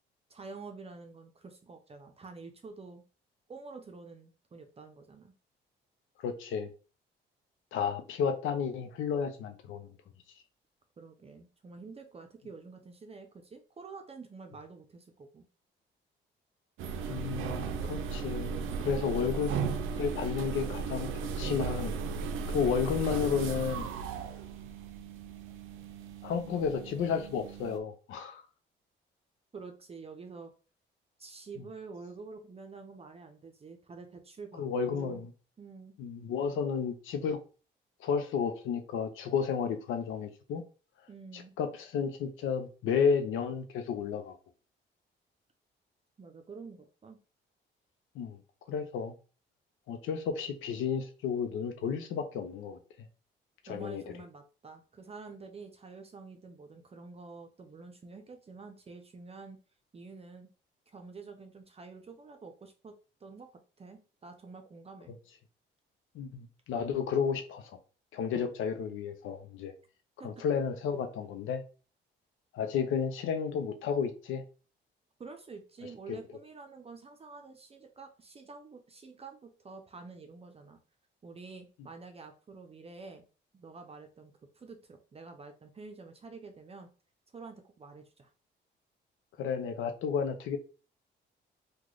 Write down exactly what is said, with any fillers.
자영업이라는 건 그럴 수가 없잖아. 단 일 초도 꽁으로 들어오는 돈이 없다는 거잖아. 그렇지. 다 피와 땀이 흘러야지만 들어오는 돈이지. 그러게. 정말 힘들 거야. 특히 요즘 같은 시대에, 그지? 코로나 때는 정말 말도 못했을 거고. 그렇지. 그래서 월급을 받는 게 가장 좋지만 그 월급만으로는 한국에서 집을 살 수가 없어요. 그렇지. 여기서 집을 월급으로 구매한다는 건 말이 안 되지. 다들 대출 그 받고. 월급만 음, 음, 모아서는 집을 구할 수가 없으니까 주거 생활이 불안정해지고 음. 집값은 진짜 매년 계속 올라가고. 정말 왜 그러는 걸까? 음, 그래서 어쩔 수 없이 비즈니스 쪽으로 눈을 돌릴 수밖에 없는 것 같아. 너 말이 정말 젊은이들이. 맞다. 그 사람들이 자율성이든 뭐든 그런 것도 물론 중요했겠지만 제일 중요한 이유는 경제적인 좀 자유를 조금이라도 얻고 싶었던 것 같아. 나 정말 공감해. 그렇지. 음, 나도 그러고 싶어서 경제적 자유를 위해서 이제 그런 플랜을 세워갔던 건데 아직은 실행도 못하고 있지. 그럴 수 있지. 원래 아쉽게도. 꿈이라는 건 상상하는 시가, 시장, 시간부터 반은 이룬 거잖아. 우리 음, 만약에 앞으로 미래에 너가 말했던 그 푸드트럭, 내가 말했던 편의점을 차리게 되면 서로한테 꼭 말해주자. 그래, 내가 핫도그 하나 튀기,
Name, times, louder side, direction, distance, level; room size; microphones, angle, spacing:
voice 1, 0.3-3.0 3.5-5.3 11.0-15.4 29.5-30.5 31.2-35.2 35.6-35.9 41.1-41.5 46.2-47.2 53.7-59.6 59.9-60.5 60.9-62.9 63.2-63.5 63.8-65.2 70.2-70.3 75.2-80.8 81.2-83.2 83.5-86.9 87.3-88.3, right 4 dB, 30° right, 0.6 m, -48 dB
voice 2, 6.2-6.7 7.7-9.9 17.1-19.5 20.0-21.9 22.5-23.9 26.2-28.4 34.6-35.3 36.0-37.4 38.0-40.6 41.3-44.4 48.1-48.4 48.7-49.1 49.9-52.8 53.6-54.0 66.1-67.8 68.1-69.7 70.2-71.6 72.5-74.4 76.1-76.2 89.4-90.6, left 6 dB, 85° left, 0.6 m, -32 dB
sound 1, 16.8-27.8, right 5 dB, 85° right, 0.5 m, -36 dB
3.1 x 2.3 x 3.7 m
cardioid pair, 90°, 20 cm